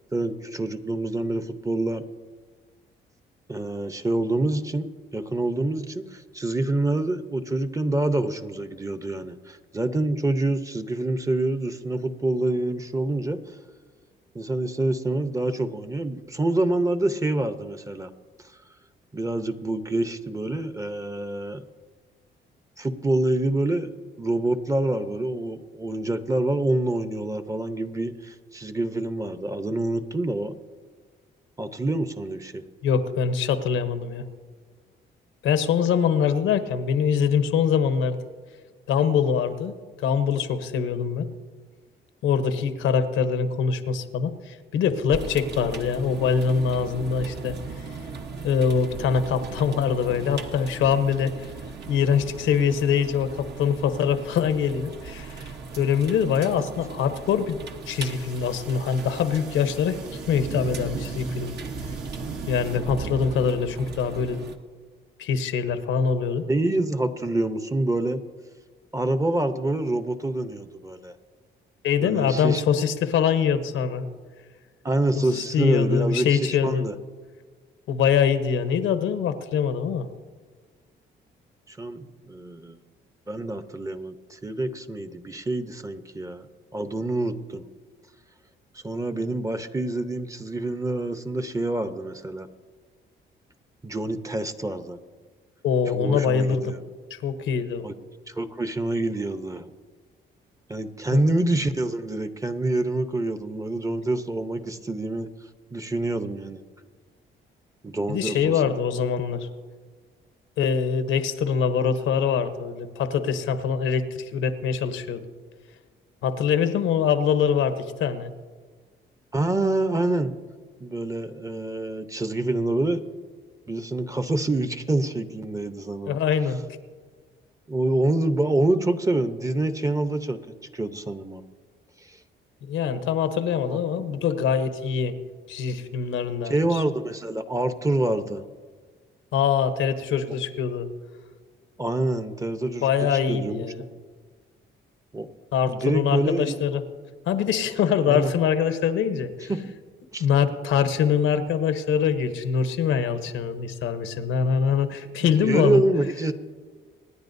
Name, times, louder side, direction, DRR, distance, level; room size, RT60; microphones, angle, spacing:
voice 1, 0.1-2.0 3.5-13.4 14.3-18.1 19.1-21.6 22.8-30.5 31.6-32.6 49.7-50.1 66.5-68.2 68.9-71.1 72.0-72.6 74.8-76.9 81.7-82.8 83.3-86.5 86.7-87.7 88.8-92.5 93.8-95.0 95.9-96.8 97.8-98.0 98.3-99.7 100.7-105.3 105.7-106.6 107.8-108.7 119.3-120.3 120.8-123.1 123.7-126.2 127.7-130.4 130.7-131.4 132.0-132.2 133.7-134.0 136.5-138.4 141.8-143.9 145.1-145.3 145.7-146.6 148.1-148.3 149.5-149.6 150.1-150.3 155.5-156.3, right 2 dB, 15° right, 10 dB, 0.8 m, -26 dB
voice 2, 32.8-34.2 35.4-38.2 38.9-39.7 40.0-41.3 42.2-47.9 48.4-51.3 51.9-57.6 57.9-61.6 62.5-64.4 65.2-66.4 71.8-74.0 75.1-76.9 77.9-80.1 95.6-96.7 97.1-97.8 101.1-101.2 108.1-109.5 110.6-115.2 116.2-118.3 126.1-126.6 132.6-135.1 135.5-136.6 139.3-140.9 142.8-143.8 145.5-146.8 147.3-149.5 150.2-155.8, left 7 dB, 85° left, 10 dB, 0.9 m, -24 dB
sound 1, 45.1-64.6, right 4 dB, 55° right, 1.1 m, -37 dB
sound 2, 57.8-63.3, right 4 dB, 85° right, 2.1 m, -49 dB
26.0 x 10.0 x 2.7 m, 1.5 s
cardioid pair, 90°, 20 cm